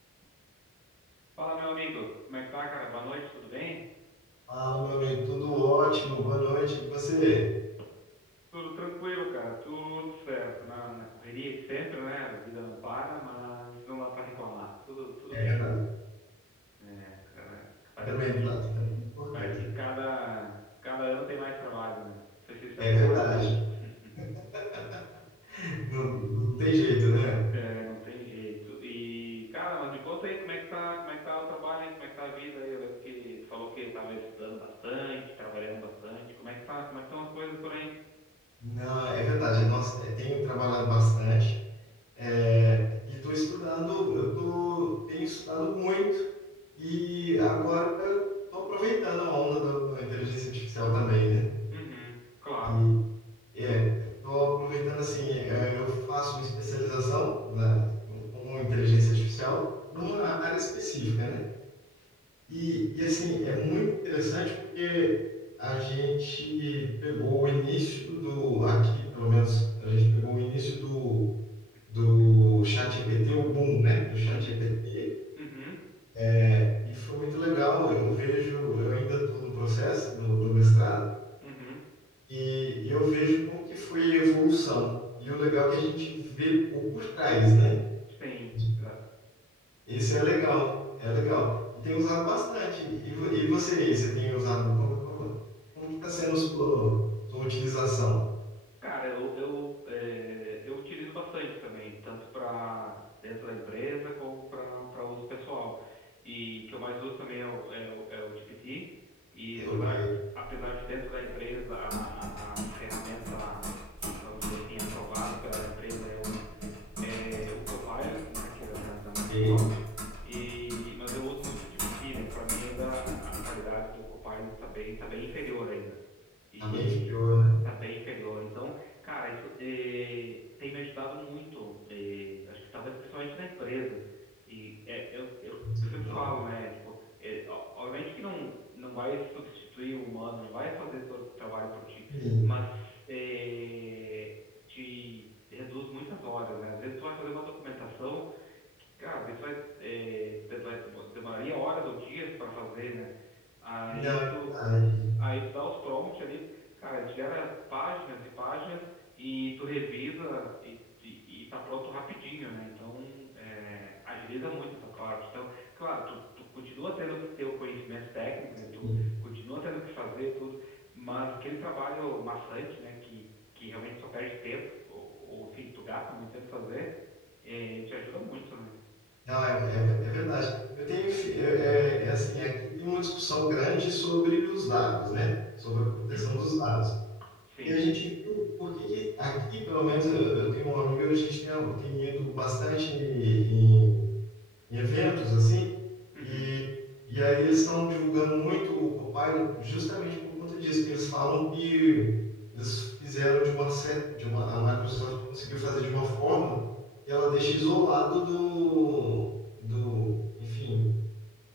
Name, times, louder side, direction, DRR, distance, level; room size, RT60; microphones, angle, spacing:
voice 1, 1.4-3.8 8.5-15.6 16.8-17.6 18.0-18.5 19.3-20.6 20.8-22.2 22.5-23.5 23.8-24.1 25.7-25.9 27.5-37.9 51.7-52.1 52.4-52.8 60.2-60.3 74.3-74.5 75.4-75.8 81.4-81.8 88.2-88.9 96.0-96.1 98.8-108.3 108.6-108.8 109.3-110.0 110.5-113.7 114.2-116.7 117.0-119.6 120.2-125.9 126.5-127.1 127.6-134.0 134.5-135.5 135.8-136.7 137.2-144.3 144.7-145.2 145.5-148.6 149.0-153.1 153.6-154.5 155.2-158.8 159.2-166.2 166.5-173.2 173.5-174.6 174.9-176.9 177.4-178.7 186.1-186.2 187.5-187.8 196.1-196.5, equal, ahead, -11 dB, 1.0 m, -39 dB
voice 2, 4.5-7.5 15.3-15.8 18.1-19.5 22.8-23.5 24.2-25.0 25.5-27.4 38.6-41.5 42.2-46.2 46.8-48.2 48.5-51.5 52.6-52.9 53.5-59.6 59.9-61.4 62.5-65.2 65.6-71.3 71.9-75.1 76.1-81.0 82.3-87.8 88.5-88.6 89.9-90.7 91.0-95.3 95.7-97.0 97.3-98.2 109.5-110.0 119.3-119.6 126.6-127.5 135.6-136.2 142.1-142.4 153.9-155.2 168.8-169.0 179.3-185.3 185.6-186.9 187.6-194.0 194.7-195.7 196.2-196.6 197.1-202.1 202.5-206.6 207.1-209.3 209.6-210.1 210.4-210.9, equal, 40° left, -7 dB, 0.6 m, -27 dB
sound 1, 110.4-124.3 124.6-125.5, equal, 20° right, 1.0 m, -39 dB
2.7 x 2.0 x 2.2 m, 1.1 s
head